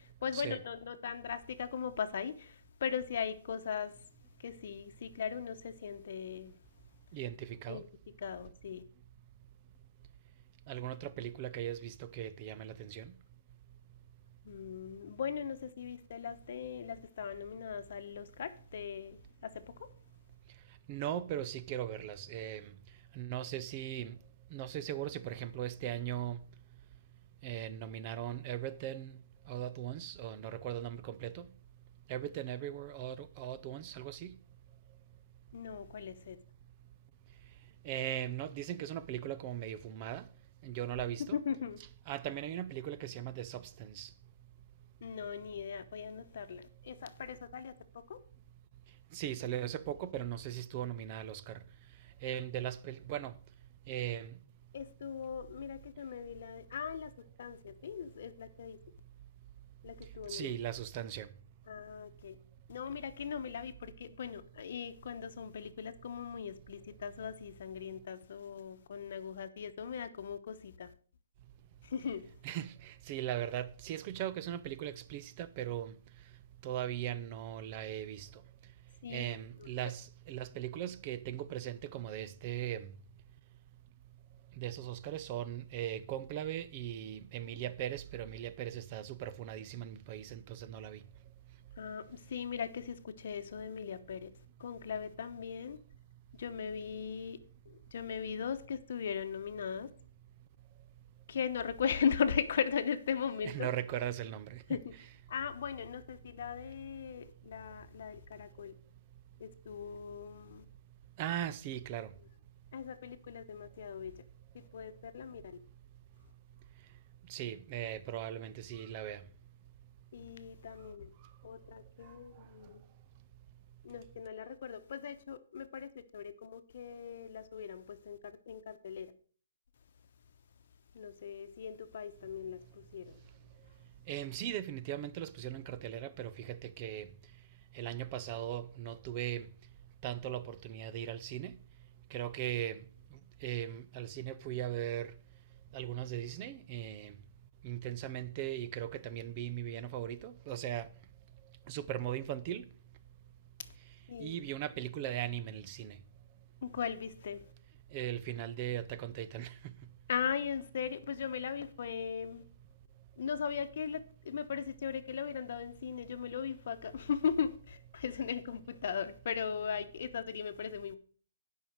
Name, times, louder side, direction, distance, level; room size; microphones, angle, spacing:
voice 1, 0.0-3.9 4.4-6.5 7.7-7.9 8.2-8.8 14.4-19.6 35.5-36.4 41.3-41.8 45.0-47.7 48.1-48.2 54.7-57.1 57.4-58.8 59.8-60.6 61.7-62.4 62.7-70.9 71.8-72.2 79.0-79.3 79.6-79.7 91.8-94.3 94.6-95.8 96.4-97.4 97.7-99.9 101.3-103.7 104.7-104.8 105.3-108.7 109.4-110.6 112.7-114.1 114.5-115.6 120.1-121.1 121.4-122.8 123.8-129.1 130.9-133.2 154.1-154.3 156.6-157.4 160.1-162.4 163.2-164.0 164.2-171.0, left 7 dB, 55° left, 1.0 m, -38 dB
voice 2, 7.1-7.8 10.7-13.1 20.9-22.7 23.1-24.2 24.5-26.4 27.4-29.2 29.5-31.5 32.1-34.4 37.8-40.3 40.6-41.4 42.1-44.1 49.1-51.6 52.2-53.3 53.9-54.3 60.3-61.3 72.4-75.9 76.6-78.4 79.1-82.9 84.6-91.0 103.4-104.8 111.2-112.1 117.3-119.2 134.1-137.1 137.7-139.5 140.0-141.6 142.1-142.8 143.1-145.1 145.7-147.2 147.6-150.9 151.7-152.6 154.2-156.0 157.9-159.9, right 11 dB, 30° right, 0.5 m, -39 dB
9.1 x 5.6 x 6.4 m
hypercardioid pair, 165°, 0 cm